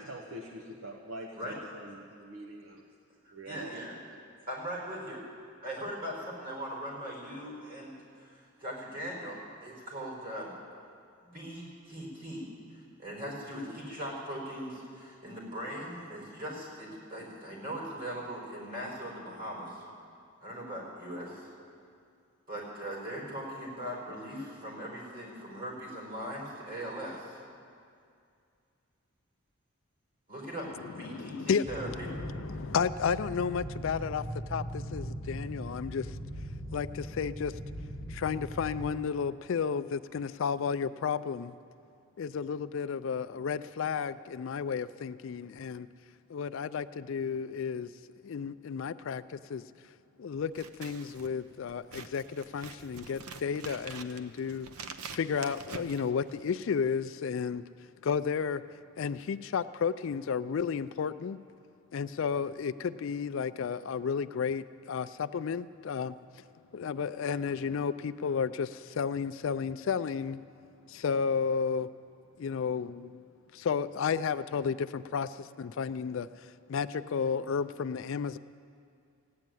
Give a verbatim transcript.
health issues about life right. and the meaning of reality. Yeah, yeah. I'm right with you. I heard about something I want to run by you and Doctor Daniel. It's called uh, B T T, and it has to do with heat shock proteins in the brain. It's just, it's, I, I know it's available in Nassau in the Bahamas. I don't know about U S, but uh, they're talking about relief from everything from herpes and Lyme to A L S. Look it up, B T T therapy. I, I don't know much about it off the top. This is Daniel. I'm just, like to say, just trying to find one little pill that's going to solve all your problem is a little bit of a, a red flag in my way of thinking. And what I'd like to do is, in, in my practice, is look at things with uh, executive function and get data and then do figure out, you know, what the issue is and go there. And heat shock proteins are really important. And so it could be like a, a really great uh, supplement. Uh, and as you know, people are just selling, selling, selling. So, you know, so I have a totally different process than finding the magical herb from the Amazon.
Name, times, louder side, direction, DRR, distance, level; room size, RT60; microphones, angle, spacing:
voice 1, 0.0-2.8 3.3-4.0, right 1 dB, 65° right, 2 dB, 1.0 m, -44 dB
voice 2, 3.2-3.9 4.5-5.2 5.6-7.9 8.2-10.6 11.2-12.4 12.7-19.8 20.4-21.5 22.5-27.4 30.3-32.1, equal, 40° right, -3 dB, 4.8 m, -40 dB
voice 3, 31.0-31.6 32.0-34.2 34.5-36.1 36.7-37.5 38.1-41.5 42.2-45.9 46.3-47.9 48.2-49.6 50.2-54.7 55.1-57.6 58.0-58.6 59.0-61.4 61.9-66.2 66.7-70.5 70.9-71.9 72.4-73.2 73.5-76.3 76.7-78.4, left 6 dB, 60° left, 13 dB, 0.3 m, -32 dB
sound 1, 31.6-38.9, equal, 5° right, 1.1 m, -40 dB
Scissors, 50.5-56.7, right 5 dB, 90° right, 0.8 m, -46 dB
15.5 x 9.5 x 9.0 m, 2.4 s
head